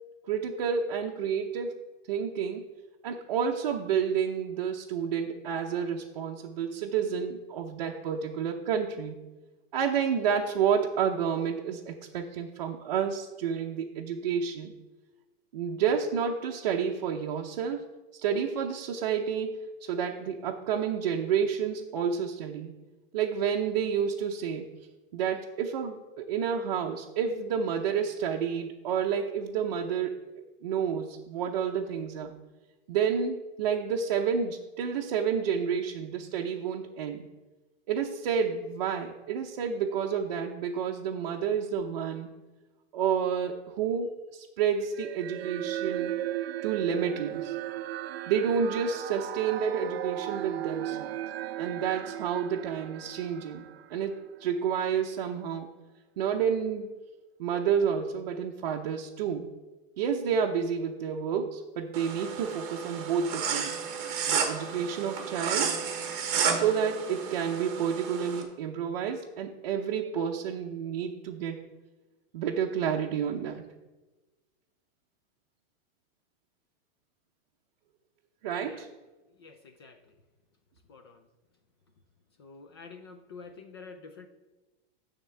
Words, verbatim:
critical and creative thinking, and also building the student as a responsible citizen of that particular country. I think that's what our government is expecting from us during the education. Just not to study for yourself, study for the society so that the upcoming generations also study. Like when they used to say that if a, in a house, if the mother is studied, or like if the mother knows what all the things are, then like the seven till the seventh generation the study won't end. It is said why? It is said because of that, because the mother is the one or who spreads the education to limitless. They don't just sustain that education with themselves. And that's how the time is changing. And it requires somehow, not in mothers also, but in fathers too. Yes, they are busy with their works, but they need to focus on both the things. The education of child so that it can be particularly improvised and every person need to get better clarity on that, right? Yes, exactly. Spot on. So adding up to, I think there are different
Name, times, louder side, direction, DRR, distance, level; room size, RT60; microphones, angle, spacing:
voice 1, 0.3-1.7 2.1-2.7 3.0-9.2 9.7-14.7 15.5-17.9 18.1-22.7 23.1-24.7 25.1-30.3 30.6-32.4 32.9-37.2 37.9-42.3 42.9-46.1 46.6-47.5 48.3-51.1 51.6-55.7 56.2-57.0 57.4-59.5 60.0-63.7 64.3-65.7 66.5-71.6 72.3-73.6 78.4-78.9, right 7 dB, 45° right, -1 dB, 0.7 m, -30 dB
sound 1, 44.9-54.5, right 12 dB, 90° right, 0.5 m, -36 dB
sound 2, 61.9-68.4, right 6 dB, 25° right, 1.2 m, -32 dB
voice 2, 79.4-80.0 80.9-81.2 82.4-84.3, left 4 dB, 25° left, 7 dB, 0.4 m, -48 dB
10.5 x 3.6 x 6.9 m, 1.2 s
supercardioid pair, 180°, 30 cm